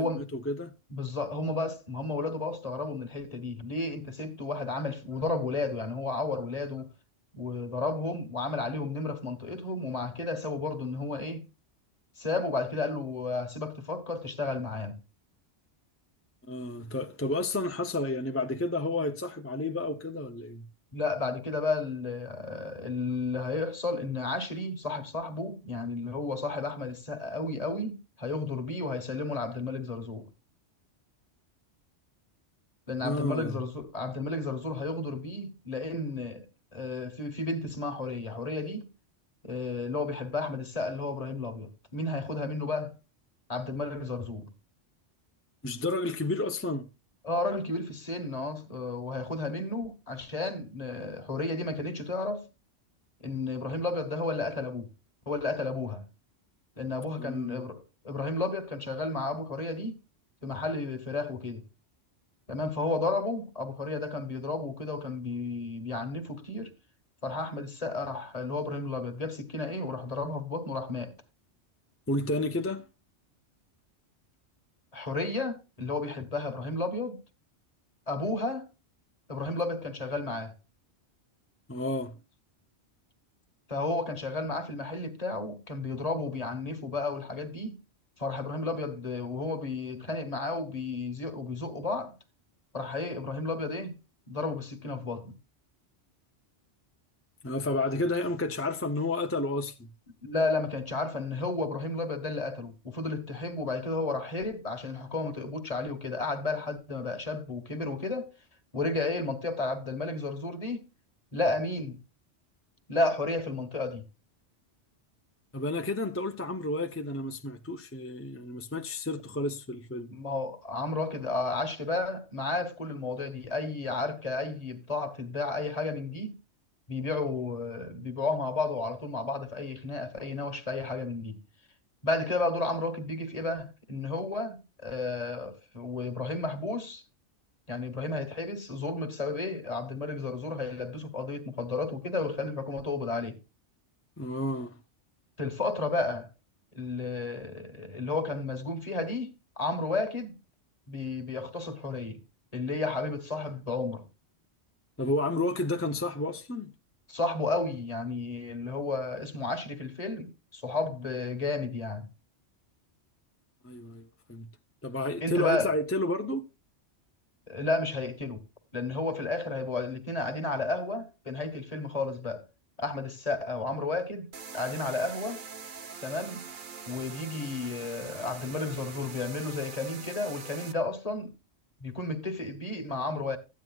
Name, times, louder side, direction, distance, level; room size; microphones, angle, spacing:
voice 1, 0.0-0.7 16.5-20.7 33.0-33.6 45.6-46.9 57.2-57.7 72.1-72.9 81.7-82.2 97.4-99.9 115.5-120.1 144.2-144.8 155.0-156.7 163.6-164.5 164.8-166.5, left 2 dB, 15° left, 0.5 m, -31 dB
voice 2, 0.9-6.9 7.3-11.4 12.2-15.0 20.9-30.3 32.9-38.9 39.4-42.9 43.5-44.5 47.2-52.5 53.2-54.9 55.3-56.1 56.8-60.0 60.4-61.7 62.5-66.7 67.2-71.2 74.9-77.2 78.1-78.7 79.3-80.6 83.7-87.8 88.2-92.1 92.7-94.0 94.3-95.3 100.2-108.3 108.7-110.8 111.3-112.0 112.9-114.0 120.1-126.4 126.9-131.4 132.0-137.0 137.7-143.4 145.4-146.3 146.7-150.4 150.9-152.2 152.5-154.1 157.1-162.1 165.2-165.7 167.5-168.4 168.7-172.5 172.8-175.4 176.0-176.5 176.9-181.3 181.8-183.4, left 3 dB, 35° left, 1.3 m, -32 dB
sound 1, 174.3-180.7, right 6 dB, 50° right, 0.9 m, -44 dB
14.0 x 9.5 x 2.3 m
omnidirectional pair, 1.2 m